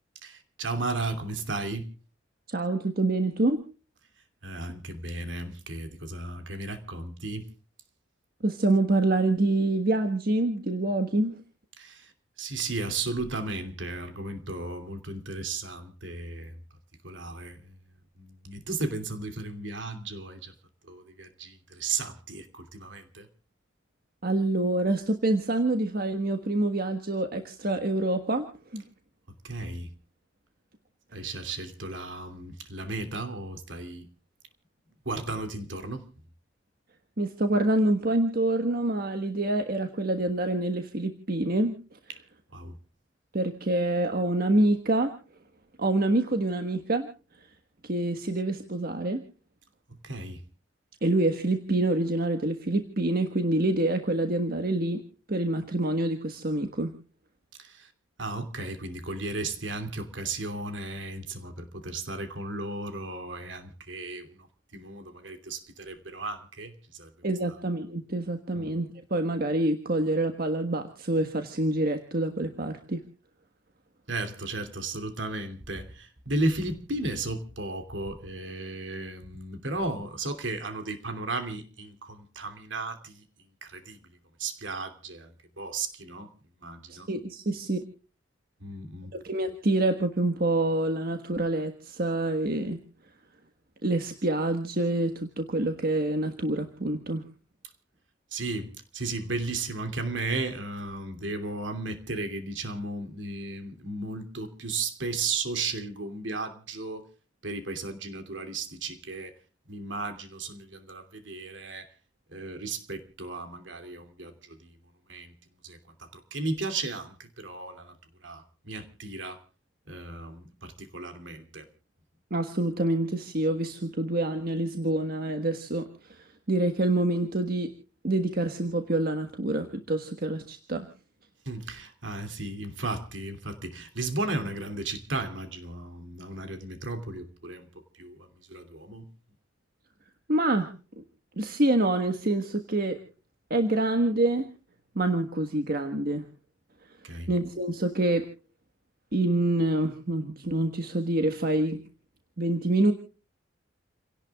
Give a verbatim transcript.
Ciao Mara, come stai? Ciao, tutto bene tu? Eh, anche bene, che, di cosa che mi racconti? Possiamo parlare di viaggi, di luoghi? Sì, sì, assolutamente, è un argomento molto interessante, in particolare. E tu stai pensando di fare un viaggio? Hai già fatto dei viaggi interessanti, ecco, ultimamente? Allora, sto pensando di fare il mio primo viaggio extra Europa. Ok, hai già scelto la, la meta o stai guardandoti intorno? Mi sto guardando un po' intorno, ma l'idea era quella di andare nelle Filippine, Wow, perché ho un'amica, ho un amico di un'amica che si deve sposare ok. e lui è filippino, originario delle Filippine, quindi l'idea è quella di andare lì per il matrimonio di questo amico. Ah, ok, quindi coglieresti anche occasione, insomma, per poter stare con loro e anche un ottimo modo, magari ti ospiterebbero anche, ci sarebbe questa... Esattamente, Mm. esattamente. Poi magari cogliere la palla al balzo e farsi un giretto da quelle parti. Certo, certo, assolutamente. Delle Filippine so poco, ehm, però so che hanno dei panorami incontaminati incredibili, come spiagge, anche boschi, no? Immagino. Sì, sì, sì. Mm, mm. Quello che mi attira è proprio un po' la naturalezza e le spiagge, e tutto quello che è natura, appunto. Sì, sì, sì, bellissimo anche a me. Eh, devo ammettere che, diciamo, eh, molto più spesso scelgo un viaggio per i paesaggi naturalistici che mi immagino, sogno di andare a vedere, eh, rispetto a magari a un viaggio di monumenti, musei e quant'altro, che mi piace anche, però la natura mi attira, eh, particolarmente. Assolutamente sì, ho vissuto due anni a Lisbona e adesso direi che è il momento di dedicarsi un po' più alla natura piuttosto che alla città. Mm. Ah sì, infatti, infatti. Lisbona è una grande città, immagino, ha un- ha un'area di metropoli oppure è un po' più a misura d'uomo. Ma sì e no, nel senso che è grande, ma non così grande. Ok, Nel senso che in, non, non ti so dire, fai venti minuti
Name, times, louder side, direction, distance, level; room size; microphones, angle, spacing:
voice 1, 0.2-1.9 4.4-7.5 11.8-12.1 12.4-16.6 17.0-20.5 20.8-23.3 29.4-29.9 31.1-34.1 35.0-36.0 42.1-42.2 42.5-42.8 49.9-50.4 57.6-57.9 58.2-64.5 64.7-67.6 68.6-68.7 74.1-83.2 83.6-86.3 86.6-87.1 88.6-89.1 98.3-107.1 107.4-109.4 109.7-111.9 112.3-115.4 115.6-118.0 118.2-119.4 119.9-121.7 131.4-139.1 147.0-147.3, right 3 dB, 80° right, 2.9 m, -35 dB
voice 2, 2.5-3.6 8.4-11.4 24.2-28.8 37.2-42.0 43.3-45.1 45.8-47.1 47.8-49.2 51.0-55.0 55.3-56.9 67.2-73.0 87.1-87.8 89.2-92.8 93.8-97.2 122.3-127.7 128.0-130.9 140.3-140.7 141.0-141.1 141.4-143.0 143.5-144.5 144.9-146.3 147.3-148.3 149.1-151.8 152.4-152.9, right 2 dB, 55° right, 1.5 m, -26 dB
30.0 x 17.5 x 2.4 m
head